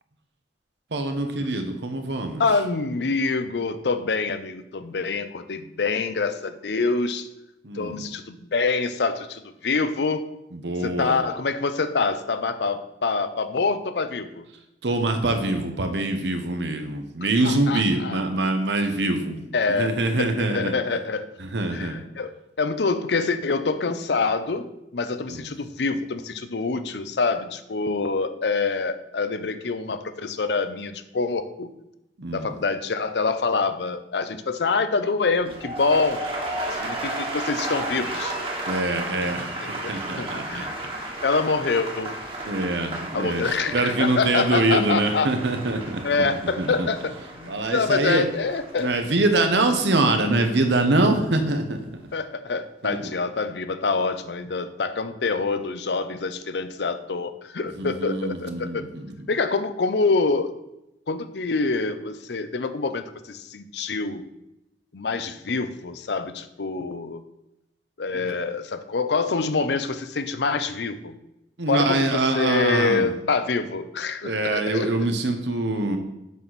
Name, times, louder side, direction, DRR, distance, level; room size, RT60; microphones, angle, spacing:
voice 1, 0.9-2.4 7.6-8.0 10.5-11.2 14.8-19.4 19.7-20.8 21.4-22.0 25.3-25.4 32.2-32.5 38.7-40.7 42.5-46.0 46.6-46.9 47.5-48.2 48.8-52.0 52.8-53.1 57.8-59.3 68.1-68.2 71.6-73.1 74.2-76.0, right 2 dB, 80° right, 6 dB, 1.0 m, -24 dB
voice 2, 2.4-7.3 7.7-10.3 10.8-14.4 17.4-18.2 19.5-21.3 21.7-31.7 32.3-36.2 36.7-38.3 39.6-40.8 41.2-42.2 43.1-45.3 46.0-48.9 52.1-58.8 59.3-60.5 61.1-64.2 64.9-67.2 68.0-71.2 71.7-74.9, left 4 dB, 70° left, 11 dB, 0.6 m, -26 dB
sound 1, 35.3-51.4 51.7-52.1, right 1 dB, 30° right, 1.3 m, -34 dB
7.3 x 4.1 x 6.1 m, 0.88 s
head